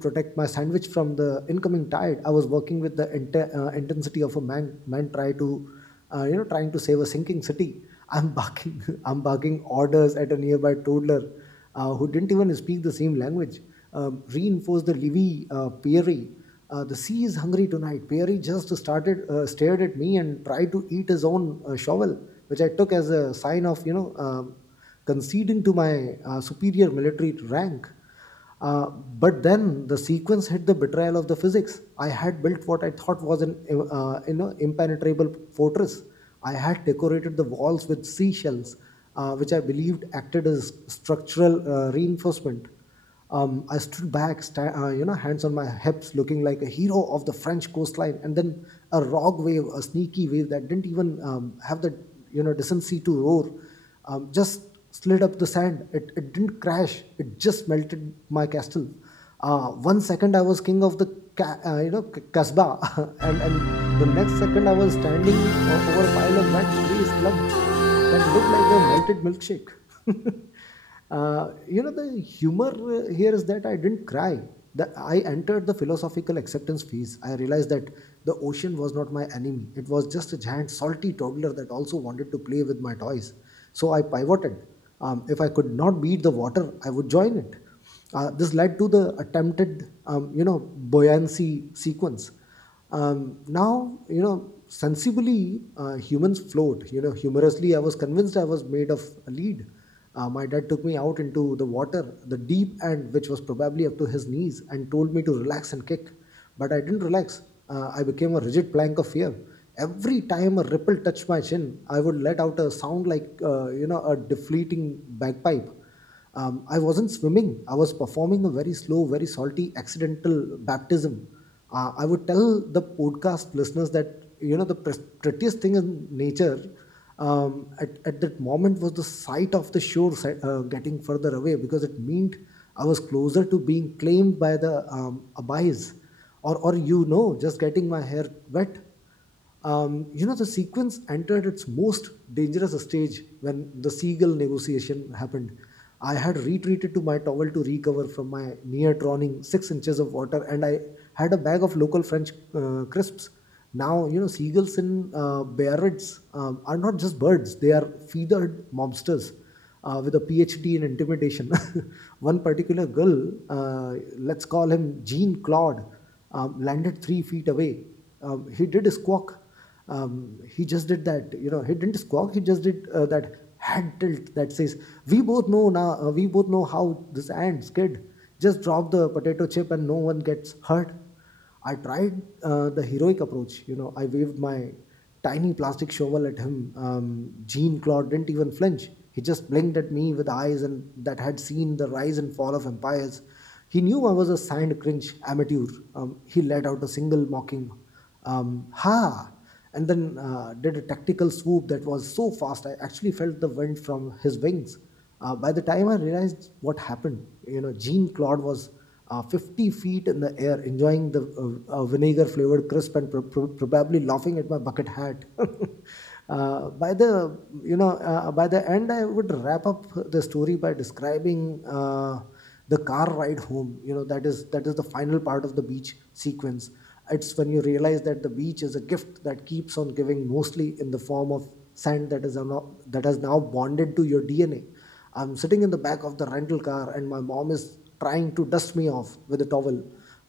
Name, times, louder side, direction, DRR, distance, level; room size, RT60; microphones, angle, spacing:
voice 1, 0.0-5.6 6.1-7.7 8.1-11.2 11.7-13.5 13.9-16.3 16.7-22.2 22.5-24.5 25.1-27.9 28.2-28.4 28.6-36.0 36.4-38.7 39.2-42.6 43.3-48.6 48.9-52.0 52.3-53.5 54.0-54.6 55.0-58.9 59.4-61.1 61.4-63.7 64.0-67.4 68.0-69.7 70.1-74.5 74.7-77.8 78.2-83.3 83.8-84.6 85.0-87.5 87.9-92.3 92.9-99.6 100.1-106.0 106.6-107.4 107.7-109.3 109.8-115.6 116.4-121.2 121.7-124.1 124.4-125.0 125.2-126.7 127.2-132.3 132.8-135.9 136.4-138.7 139.6-142.0 142.3-145.5 146.0-150.8 151.2-153.3 153.7-159.3 159.8-165.8 166.3-167.8 168.2-169.4 169.9-173.3 173.6-178.0 178.4-180.9 181.6-184.7 185.2-188.9 189.2-195.7 195.9-197.7 198.2-199.3 199.7-204.6 205.2-206.4 206.6-208.7 209.1-222.2 222.7-226.7 227.1-231.4 231.8-237.6 238.0-239.8, left 2 dB, 15° left, 16 dB, 0.3 m, -24 dB
sound 1, 63.2-69.0, left 1 dB, 65° left, 1.1 m, -21 dB
11.5 x 9.6 x 3.6 m, 0.70 s
head